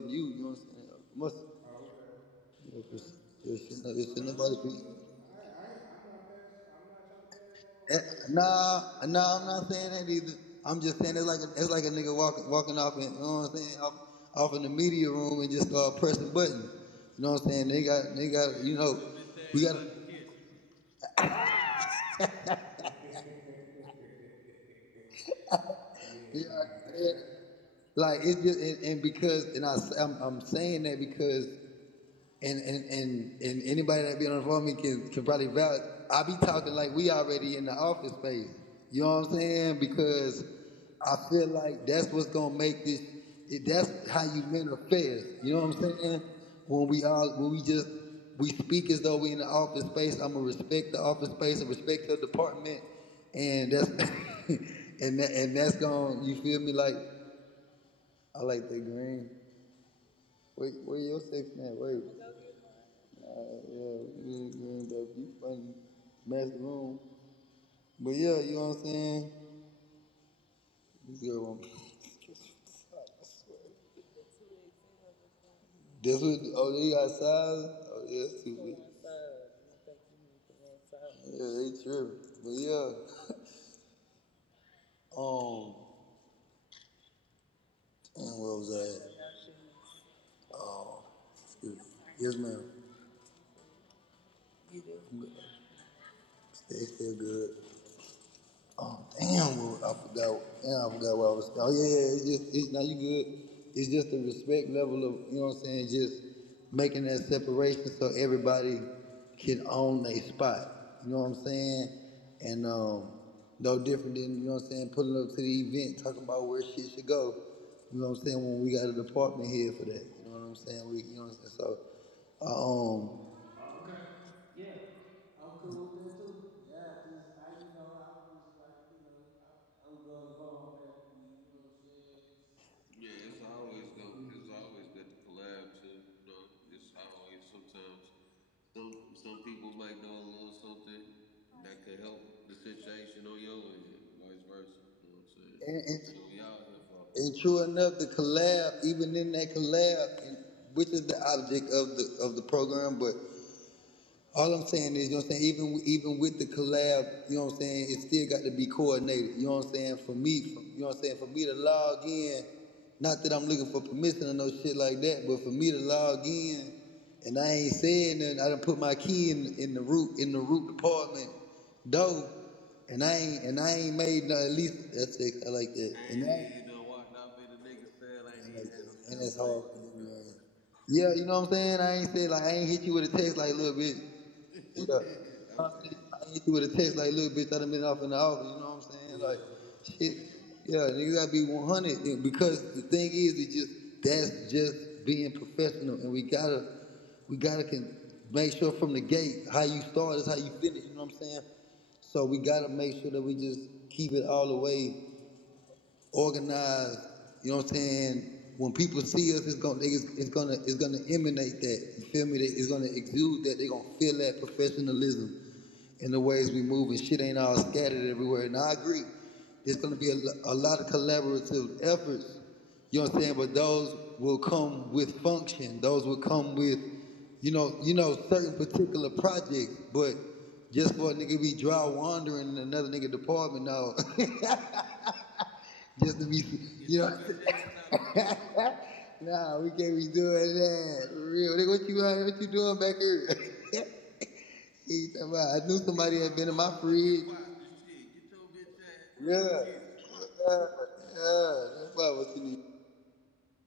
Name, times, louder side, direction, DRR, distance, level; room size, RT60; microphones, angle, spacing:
voice 1, 0.0-1.3 2.6-3.0 3.4-4.8 7.9-10.4 10.6-13.9 14.3-16.7 17.2-19.0 19.5-19.8 21.0-22.9 25.2-25.6 25.9-26.7 26.9-27.1 28.0-31.5 32.4-35.8 36.1-38.5 38.9-40.4 41.0-43.0 43.5-46.2 46.7-47.9 48.3-52.8 53.3-57.0 58.3-59.3 60.6-62.7 63.2-65.7 66.3-67.0 68.0-69.3 71.0-72.1 72.4-72.5 72.9-73.7 76.0-79.5 80.6-82.1 82.4-83.4 85.1-85.7 88.2-89.5 89.9-90.0 90.5-91.0 91.6-91.8 92.0-92.6 94.7-95.6 96.0-96.1 96.7-98.1 98.8-103.3 103.7-106.2 106.7-108.9 109.4-110.7 111.0-111.9 112.4-113.1 113.6-117.3 117.9-121.8 122.4-123.1 145.6-146.0 147.1-150.4 150.7-153.1 154.3-160.5 160.7-162.4 163.0-166.7 167.2-171.3 171.8-172.3 172.9-176.4 178.6-179.6 179.9-180.4 180.9-184.0 184.8-185.0 185.6-185.7 186.2-189.4 189.9-193.7 194.0-194.7 195.0-195.3 195.6-196.6 197.3-197.9 198.3-201.4 202.0-203.6 203.9-204.9 206.1-207.0 207.4-208.3 208.6-215.3 216.0-219.1 219.6-222.3 222.9-226.8 227.4-230.2 230.7-237.2 237.5-237.7 237.9-243.9 244.4-247.2 249.2-249.7 250.1-252.6, left 4 dB, 25° left, 11 dB, 0.4 m, -31 dB
voice 2, 1.6-2.2 2.7-8.6 8.9-10.1 10.9-11.1 21.9-22.0 22.4-22.5 22.8-25.5 26.0-27.2 43.9-44.1 45.4-46.0 123.1-124.1 124.5-132.7 133.2-134.4 136.7-136.9 137.3-137.5 189.1-189.7 219.5-220.0 221.2-221.3, right 1 dB, 35° right, -5 dB, 2.0 m, -52 dB
voice 3, 18.4-20.4 20.7-20.8 132.9-138.1 138.7-141.2 141.5-145.7 146.1-147.2 175.9-179.6 180.0-180.5 180.7-180.9 184.5-184.7 185.0-186.2 236.8-238.3 246.0-249.8, left 3 dB, 60° left, 7 dB, 1.0 m, -50 dB
15.0 x 10.5 x 7.9 m, 2.1 s
head